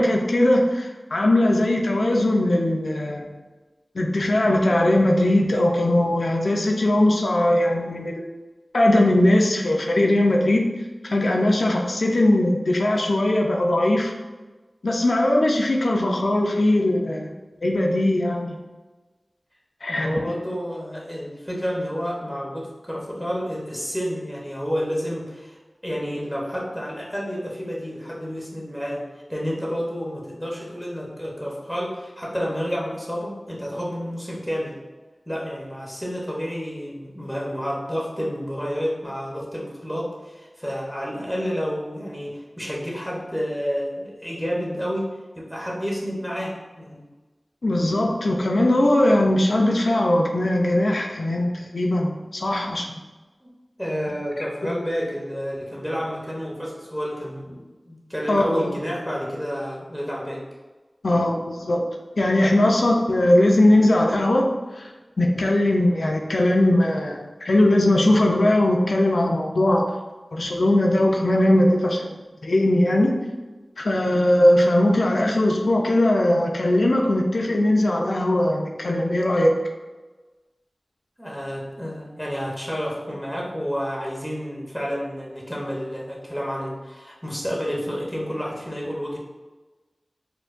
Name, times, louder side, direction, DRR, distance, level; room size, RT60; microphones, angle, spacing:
voice 1, 0.0-3.3 3.9-8.3 8.7-10.6 11.1-14.1 14.8-17.3 17.6-18.6 19.8-20.2 47.6-53.0 54.6-54.7 58.3-58.6 61.0-61.8 62.2-64.5 64.7-64.9 65.2-69.8 70.3-72.1 72.4-73.1 73.8-79.6, left 1 dB, 75° left, 0 dB, 0.4 m, -20 dB
voice 2, 19.9-25.6 25.8-29.0 29.3-34.8 35.3-47.0 53.4-53.5 53.8-60.4 81.2-89.2, equal, ahead, -3 dB, 0.8 m, -30 dB
4.3 x 2.2 x 2.5 m, 1.2 s
wide cardioid pair, 50°, 0 cm